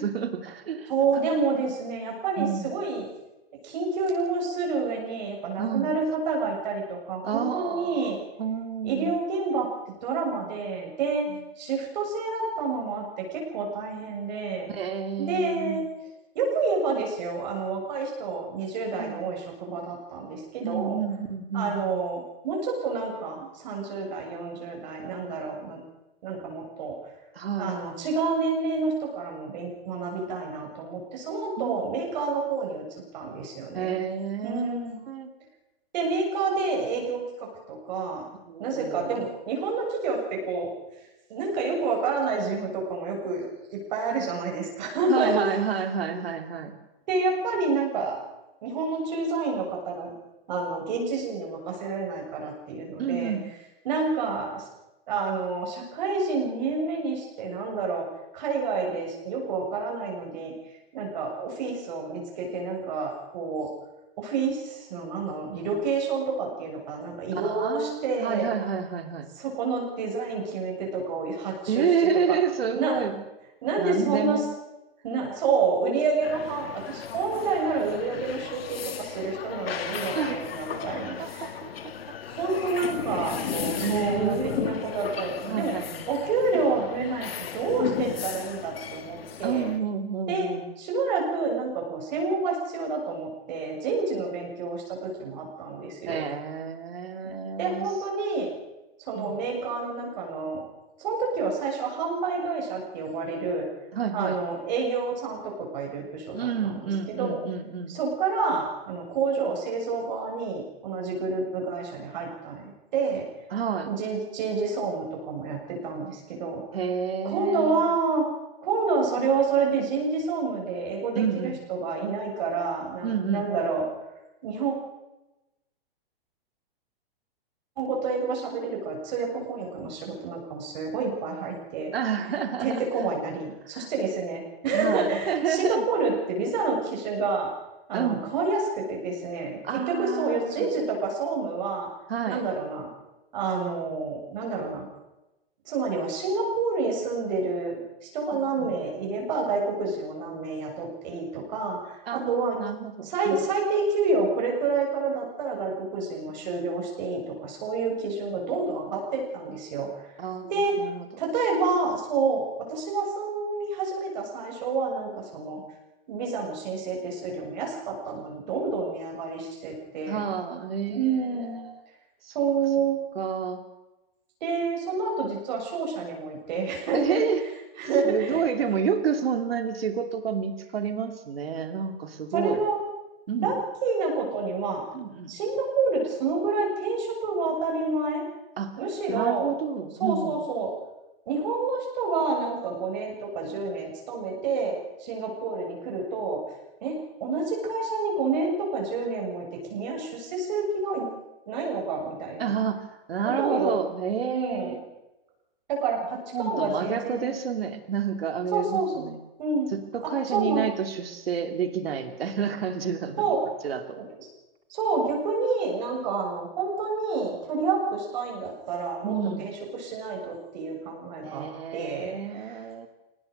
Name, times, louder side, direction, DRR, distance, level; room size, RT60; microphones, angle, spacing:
voice 1, 0.0-0.9 2.4-2.7 5.6-5.9 7.2-8.1 8.4-9.1 11.3-11.4 14.7-15.8 19.0-19.2 20.6-21.8 27.3-27.7 31.6-31.8 33.7-34.8 35.1-35.3 38.5-39.2 45.1-46.7 53.0-53.5 67.3-69.3 71.7-73.2 73.8-74.4 80.1-80.4 81.2-81.7 83.7-84.9 85.4-86.0 89.4-90.7 96.1-97.9 99.2-99.4 103.9-104.4 106.3-108.0 113.5-114.0 116.7-117.8 121.1-121.6 123.0-123.5 131.9-132.9 133.7-133.9 134.7-135.9 137.9-138.2 139.6-140.7 142.1-142.4 148.3-148.8 152.1-153.4 156.3-156.5 160.2-161.1 170.1-171.8 172.2-172.3 173.1-173.6 176.9-177.4 178.0-182.6 183.3-183.5 184.9-185.4 188.6-188.7 189.1-190.4 202.4-204.8 206.3-209.2 209.9-213.3 213.6-214.0 219.0-219.5 221.2-222.9, right 7 dB, 85° right, 7 dB, 2.9 m, -29 dB
voice 2, 0.9-3.0 3.6-8.2 8.8-9.7 10.0-11.3 11.6-14.7 15.2-15.9 16.3-21.0 21.5-25.8 26.2-26.9 27.6-32.8 33.1-33.9 34.4-35.0 35.9-38.2 38.6-40.7 41.3-45.5 46.1-46.2 47.1-48.1 48.6-50.1 50.5-53.3 53.9-54.7 55.1-58.1 58.3-60.5 60.9-63.7 64.2-68.5 69.4-71.9 72.3-72.4 72.7-73.1 73.6-74.4 75.0-81.5 82.3-85.7 86.1-89.7 90.3-90.5 90.8-96.2 97.2-97.3 97.6-98.5 99.1-100.6 101.0-103.7 104.1-106.8 107.1-107.4 107.9-113.3 113.8-116.6 117.2-118.3 118.6-123.8 124.4-124.7 127.8-131.9 132.6-137.5 137.9-141.9 142.3-142.9 143.3-144.9 145.7-152.6 153.0-159.9 160.4-160.8 161.2-165.6 166.1-170.2 170.9-171.6 172.3-173.0 174.4-177.2 177.8-178.4 182.3-182.8 183.4-183.5 183.8-184.8 185.3-188.3 188.8-189.5 190.0-190.7 191.3-194.7 195.0-196.4 196.8-196.9 197.2-201.1 201.5-202.6 203.4-203.8 204.3-204.8 205.7-207.3 208.5-209.1 209.4-209.8 210.3-210.7 213.2-213.4 214.0-214.3 214.7-221.5 221.7-222.6, right 4 dB, 50° right, 0 dB, 7.4 m, -28 dB
Cafe ambience large room, 76.2-89.8, left 8 dB, 85° left, 2.1 m, -35 dB
24.0 x 19.0 x 6.7 m, 0.98 s
hypercardioid pair, 170°, 29 cm